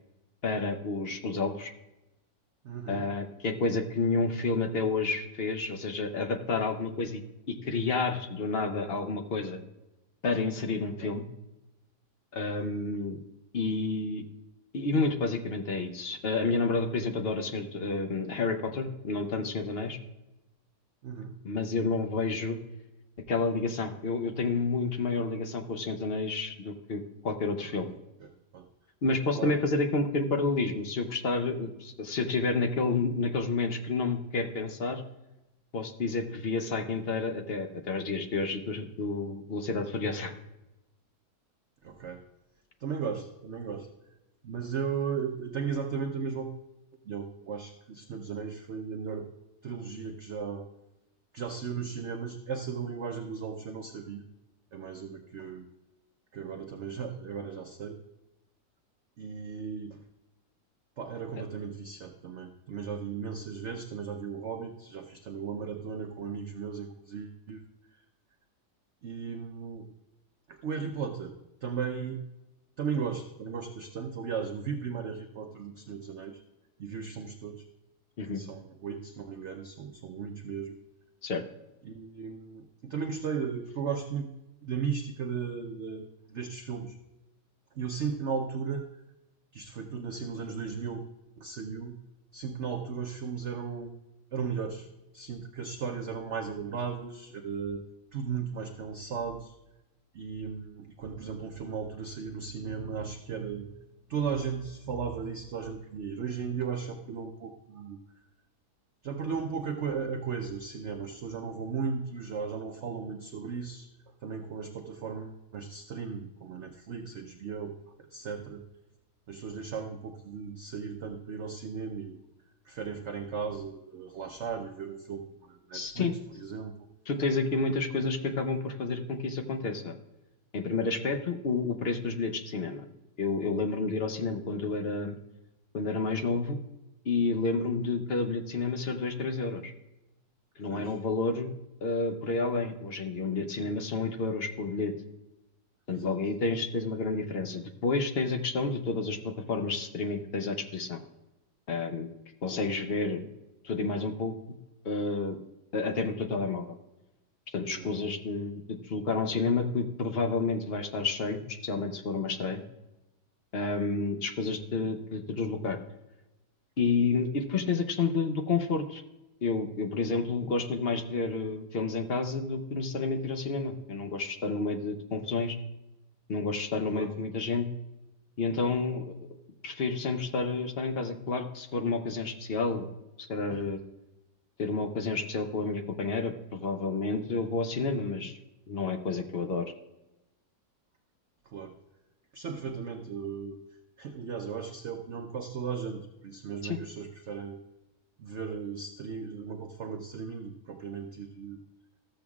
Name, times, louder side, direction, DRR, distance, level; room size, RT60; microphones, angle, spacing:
voice 1, 0.4-1.7 2.9-7.2 7.5-9.6 10.2-11.2 12.3-13.2 13.5-14.2 14.7-20.0 21.4-22.6 23.3-27.9 29.0-35.0 35.7-40.3 78.2-78.4 81.2-81.4 125.7-126.1 127.1-129.9 130.5-132.9 133.2-135.2 135.7-136.6 137.0-139.7 140.6-141.5 141.8-144.9 145.9-151.0 151.7-152.1 152.4-153.2 153.6-154.6 154.8-155.4 155.7-156.7 157.5-162.6 163.5-165.8 166.8-169.0 169.4-175.6 176.3-177.7 178.4-179.1 179.6-182.9 183.2-183.8 184.6-188.4 188.7-189.6 196.6-196.8, left 4 dB, 50° left, 6 dB, 0.7 m, -30 dB
voice 2, 2.6-3.1 11.0-11.1 21.0-21.4 28.2-28.7 29.3-29.6 41.8-42.3 42.8-43.9 44.4-46.6 47.0-49.3 49.6-50.7 51.3-54.2 54.7-55.7 56.3-58.0 59.2-60.0 61.0-67.6 69.0-69.9 70.5-72.2 72.8-76.4 76.8-77.6 78.3-80.7 81.8-87.0 87.8-88.9 89.5-91.0 91.4-92.0 92.3-93.9 94.3-94.9 95.1-97.8 98.1-99.5 100.1-103.7 104.1-108.0 109.0-113.9 114.2-117.8 118.1-118.6 119.3-122.2 122.6-126.7 140.6-141.0 145.9-146.2 157.6-158.0 176.9-177.1 183.5-183.6 191.5-191.8 192.3-193.6 194.0-197.6 198.2-201.6, right 6 dB, 60° right, 4 dB, 0.7 m, -36 dB
14.0 x 7.7 x 2.4 m, 0.97 s
omnidirectional pair, 1.9 m